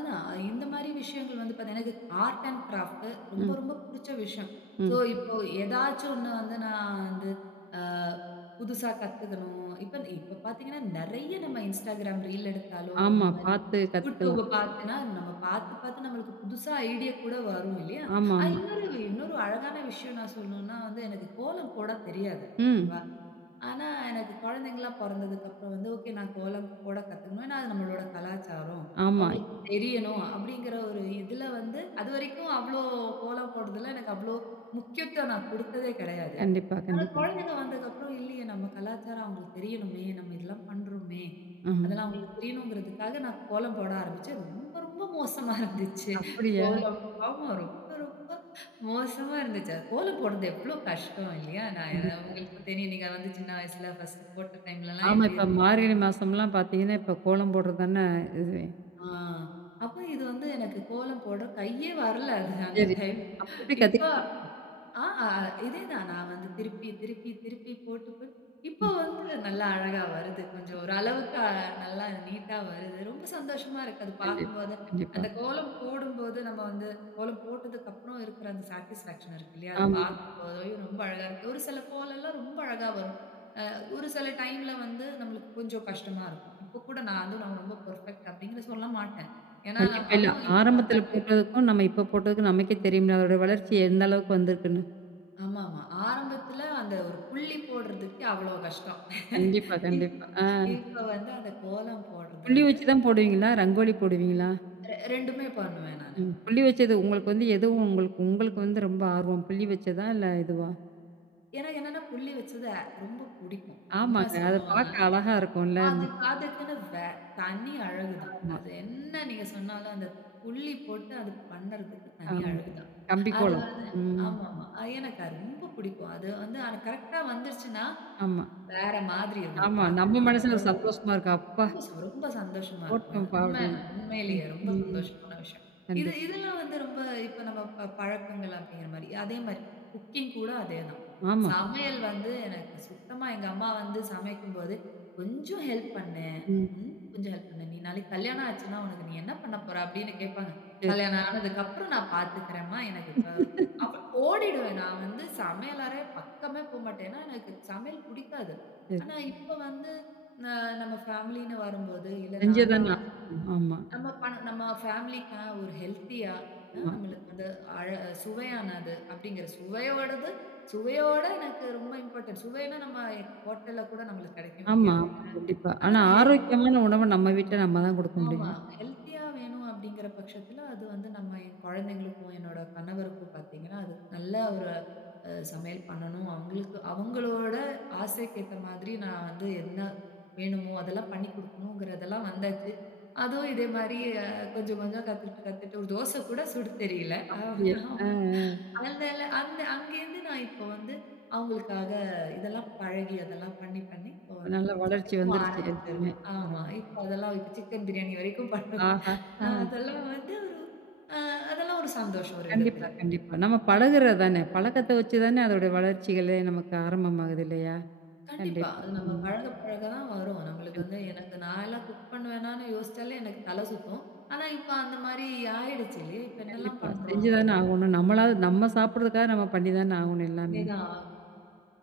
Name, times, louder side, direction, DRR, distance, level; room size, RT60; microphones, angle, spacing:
voice 1, 0.0-4.5 4.9-7.4 7.7-8.2 8.6-13.5 14.0-22.5 22.8-23.0 23.6-28.9 29.2-34.4 34.7-36.5 36.9-41.3 41.8-55.6 59.0-59.5 59.8-64.2 64.9-68.3 68.6-74.8 75.1-80.1 80.4-83.1 83.5-86.4 86.9-89.3 89.6-91.0 95.4-100.1 100.4-102.8 104.8-106.2 111.5-113.6 114.0-115.0 115.8-120.1 120.4-121.9 122.2-122.8 123.3-123.9 124.2-128.0 128.7-130.9 131.7-135.5 135.9-139.6 140.1-140.9 141.4-144.8 145.2-146.4 146.7-150.5 150.9-153.5 153.8-158.6 159.0-160.0 160.4-163.0 163.9-166.4 166.7-170.4 170.7-175.0 175.8-176.4 178.2-184.8 185.2-190.0 190.4-192.8 193.2-201.0 201.3-204.6 205.2-210.7 211.1-212.9 218.3-221.8 222.1-224.0 224.3-227.6 230.5-231.0, left 2 dB, 80° left, 5 dB, 1.6 m, -35 dB
voice 2, 13.0-14.4 18.1-18.6 22.6-22.9 29.0-29.4 36.4-37.3 41.6-42.0 46.1-46.8 51.9-52.3 55.0-58.7 62.8-62.9 63.7-63.9 68.8-68.9 74.2-74.5 74.9-75.3 79.8-80.1 89.8-94.9 99.3-100.1 100.4-100.8 102.5-104.6 106.2-110.8 113.9-116.1 118.3-118.6 122.3-122.6 123.1-123.6 123.9-124.4 128.2-128.5 129.6-131.7 132.9-133.8 134.2-135.1 135.9-136.1 141.2-141.5 146.5-146.7 150.8-150.9 153.4-153.7 158.9-159.1 162.4-163.0 163.3-163.9 166.7-167.0 174.7-175.1 175.3-178.6 197.5-198.6 204.4-206.1 206.4-206.7 208.8-209.7 212.5-212.7 213.0-217.8 218.4-218.6 219.0-219.3 220.7-220.8 226.6-230.7, right 5 dB, 80° right, 17 dB, 0.5 m, -25 dB
25.5 x 23.5 x 7.3 m, 2.6 s
wide cardioid pair, 45°, 17 cm